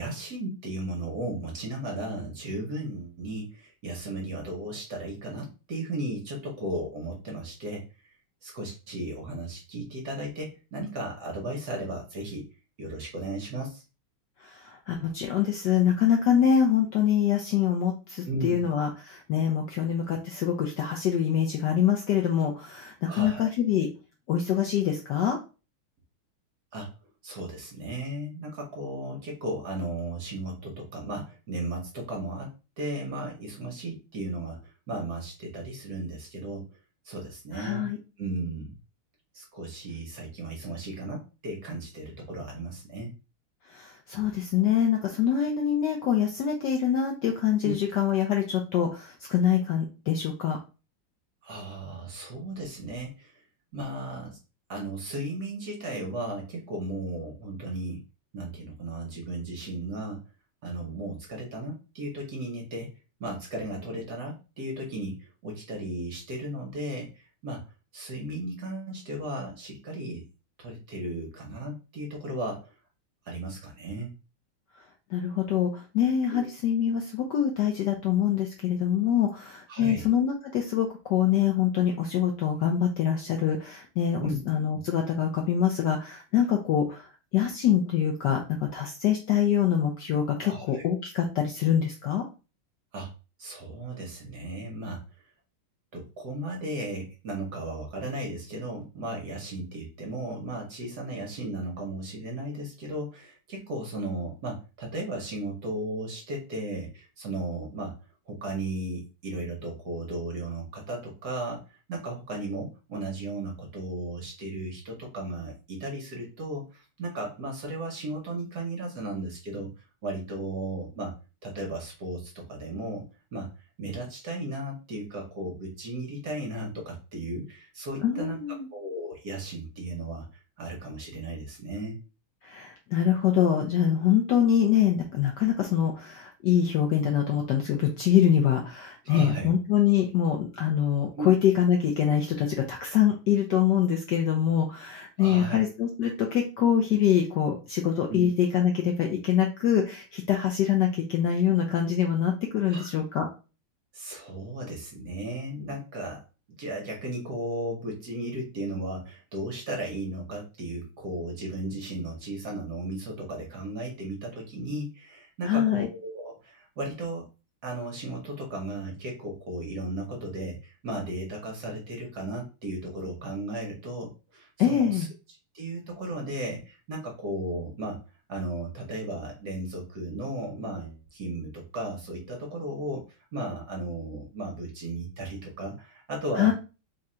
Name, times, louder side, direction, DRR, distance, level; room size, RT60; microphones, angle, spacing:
voice 1, 0.0-8.1 8.4-12.5 12.8-13.8 18.2-18.7 23.1-23.5 26.7-26.9 27.2-32.5 32.8-36.7 37.0-37.9 38.2-38.8 39.3-43.1 47.6-47.8 51.4-53.4 53.7-54.4 54.7-58.0 58.3-60.2 60.6-62.9 63.2-67.6 67.9-70.2 70.6-72.7 73.2-74.2 76.3-76.5 79.7-80.1 84.2-84.4 84.7-84.8 90.4-90.8 92.9-93.1 93.4-95.0 95.9-108.0 108.3-111.6 111.9-121.1 121.4-123.0 123.3-123.5 123.8-128.4 128.7-130.3 130.6-132.0 139.0-139.5 141.2-141.3 145.2-145.6 148.1-148.3 152.7-152.9 153.9-156.2 156.6-167.3 167.6-175.1 175.5-178.0 178.3-183.0 183.3-186.5, right 1 dB, 55° right, 0 dB, 1.2 m, -35 dB
voice 2, 14.5-23.9 24.3-25.4 37.5-38.0 43.7-50.6 75.1-87.0 87.3-88.4 88.7-92.2 128.0-128.7 132.4-153.3 165.4-165.9 174.6-175.1 186.4-186.5, left 9 dB, 75° left, 3 dB, 1.0 m, -25 dB
3.8 x 2.4 x 4.2 m, 0.32 s
omnidirectional pair, 2.4 m